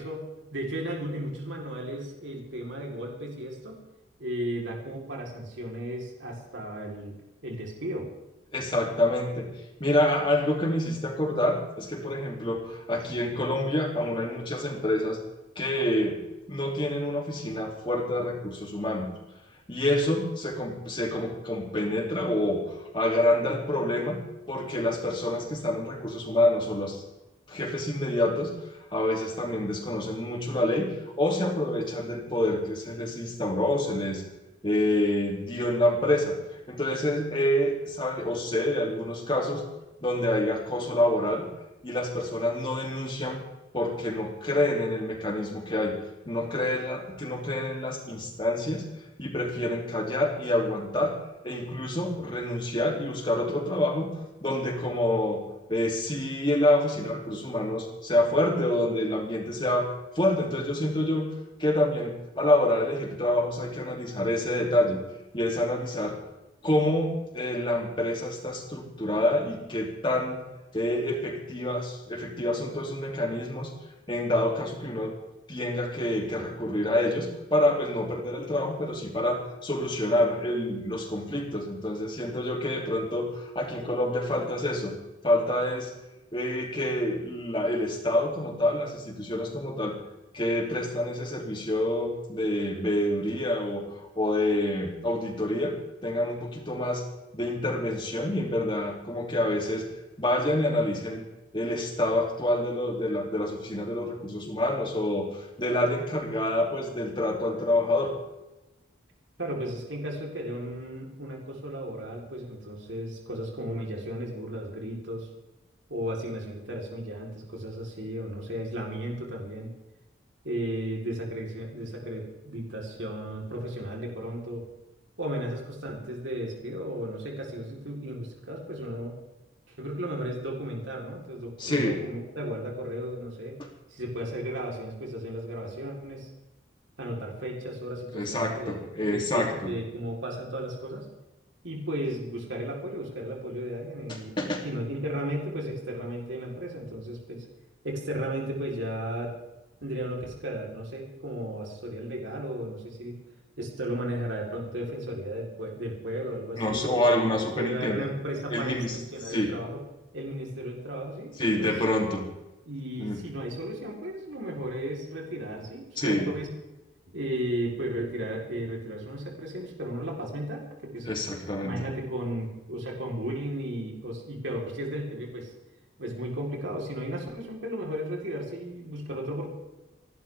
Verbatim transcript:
De hecho, en, algún, en muchos manuales el tema de golpes y esto eh, da como para sanciones hasta el, el despido. Exactamente. Mira, algo que me hiciste acordar es que, por ejemplo, aquí en Colombia aún hay muchas empresas que no tienen una oficina fuerte de recursos humanos. Y eso se, se como compenetra o agranda el problema porque las personas que están en recursos humanos o los jefes inmediatos a veces también desconocen mucho la ley o se aprovechan del poder que se les instauró o se les eh, dio en la empresa. Entonces, eh, sabe o sé de algunos casos donde hay acoso laboral y las personas no denuncian porque no creen en el mecanismo que hay, no creen, que no creen en las instancias y prefieren callar y aguantar e incluso renunciar y buscar otro trabajo donde como eh, si la oficina de recursos humanos sea fuerte o donde el ambiente sea fuerte. Entonces yo siento yo que también a la hora de elegir trabajos hay que analizar ese detalle y es analizar cómo eh, la empresa está estructurada y qué tan eh, efectivas, efectivas son todos esos mecanismos en dado caso que uno tenga que, que recurrir a ellos para pues, no perder el trabajo, pero sí para solucionar el, los conflictos. Entonces siento yo que de pronto aquí en Colombia falta es eso, falta es eh, que la, el Estado como tal, las instituciones como tal, que prestan ese servicio de veeduría o, o de auditoría, tengan un poquito más de intervención y en verdad como que a veces vayan y analicen el estado actual de, lo, de, la, de las oficinas de los recursos humanos o del área encargada pues, del trato al trabajador. Claro, pues es que en caso de que haya un, un acoso laboral, pues entonces cosas como humillaciones, burlas, gritos o asignación de tareas humillantes, cosas así, o no sé, aislamiento también, eh, desacreditación, desacreditación profesional de pronto, o amenazas constantes de despido, o no sé, castigos injustificados, pues uno... Yo creo que lo mejor es documentar, ¿no? Entonces, documentar, sí. Guarda correos, no sé, si se puede hacer grabaciones, pues hacer las grabaciones, anotar fechas, horas y exacto, de, exacto. De, de cómo pasan todas las cosas y pues buscar el apoyo, buscar el apoyo de alguien, y, y no internamente, pues externamente de la empresa. Entonces, pues externamente, pues ya tendría uno que escalar, no sé, como asesoría legal o no sé si esto lo manejará de pronto Defensoría del, pue del Pueblo o algo así. No sé, o alguna superintendencia. El, ministerio, sí. Trabajo, el Ministerio del Trabajo, sí. Sí, de pronto. Y mm. si no hay solución, pues lo mejor es retirarse. Sí. Pues, eh, pues retirar, eh, retirarse uno se aprecia, buscar uno la paz mental. Que, pues, exactamente. Imagínate con, o sea, con bullying y, y peor, si es del, pues, pues muy complicado. Si no hay una solución, pues lo mejor es retirarse y buscar otro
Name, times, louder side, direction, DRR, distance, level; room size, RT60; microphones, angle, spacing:
voice 1, 0.0-3.7 4.2-7.1 7.4-8.1 109.4-115.3 115.9-119.7 120.4-124.7 125.2-129.1 129.8-133.6 133.9-136.3 137.0-141.0 141.6-147.4 147.8-149.3 149.8-153.2 153.6-157.1 157.6-159.8 160.1-161.7 162.7-166.5 167.1-171.1 171.6-175.5 176.0-179.5, equal, 90° right, -1 dB, 4.1 m, -34 dB
voice 2, 8.5-9.5 9.8-15.2 15.6-16.2 16.5-19.1 19.7-24.2 24.5-27.0 27.5-34.2 34.6-39.6 40.0-41.5 41.8-43.4 43.7-45.9 46.3-48.8 49.2-51.2 51.4-54.1 54.4-55.4 55.7-61.3 61.6-65.0 65.3-66.2 66.6-70.4 70.7-73.7 74.1-75.1 75.5-84.9 85.2-85.9 86.3-90.0 90.3-95.7 96.0-97.0 97.3-99.8 100.2-101.2 101.5-108.1 131.6-132.0 138.1-139.7 144.4-144.6 156.6-158.1 158.5-159.0 159.2-159.5 161.4-162.3 163.0-163.2 166.0-166.3 171.1-171.8, left 1 dB, 25° left, 1 dB, 3.0 m, -27 dB
28.5 x 12.0 x 3.6 m, 0.99 s
head